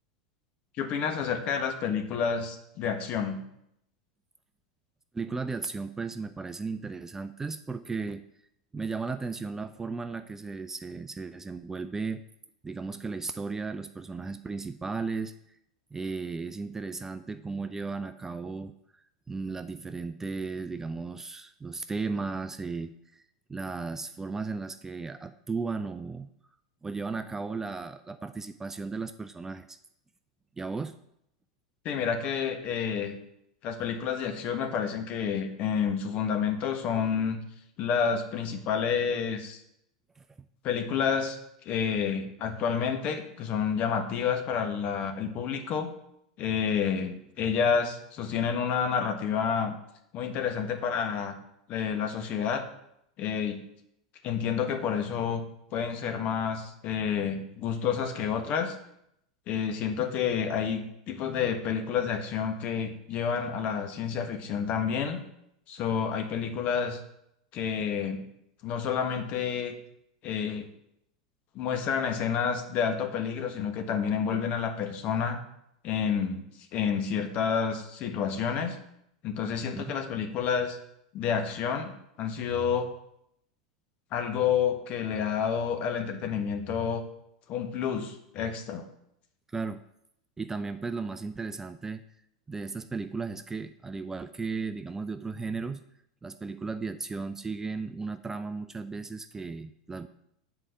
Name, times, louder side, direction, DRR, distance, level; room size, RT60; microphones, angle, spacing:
voice 1, 0.8-3.4 31.8-33.2 33.6-37.4 37.8-39.6 40.6-45.9 46.4-49.7 50.1-51.4 51.7-52.7 53.2-53.6 54.2-55.4 55.7-58.8 59.5-65.2 65.7-67.0 67.5-68.2 68.6-69.8 70.2-70.7 71.5-75.4 75.8-76.4 76.7-78.8 79.2-80.8 81.1-81.9 82.2-82.9 84.1-87.0 87.5-88.8, left 7 dB, 45° left, 6 dB, 1.3 m, -29 dB
voice 2, 5.1-8.2 8.7-12.2 12.6-15.3 15.9-23.2 23.5-26.3 26.8-29.8 30.6-30.9 40.2-40.3 79.7-80.0 89.5-89.8 90.4-92.0 92.5-95.8 96.2-100.1, right 4 dB, 15° right, 10 dB, 0.4 m, -35 dB
7.7 x 4.8 x 6.9 m, 0.77 s
hypercardioid pair, 95°, 3 cm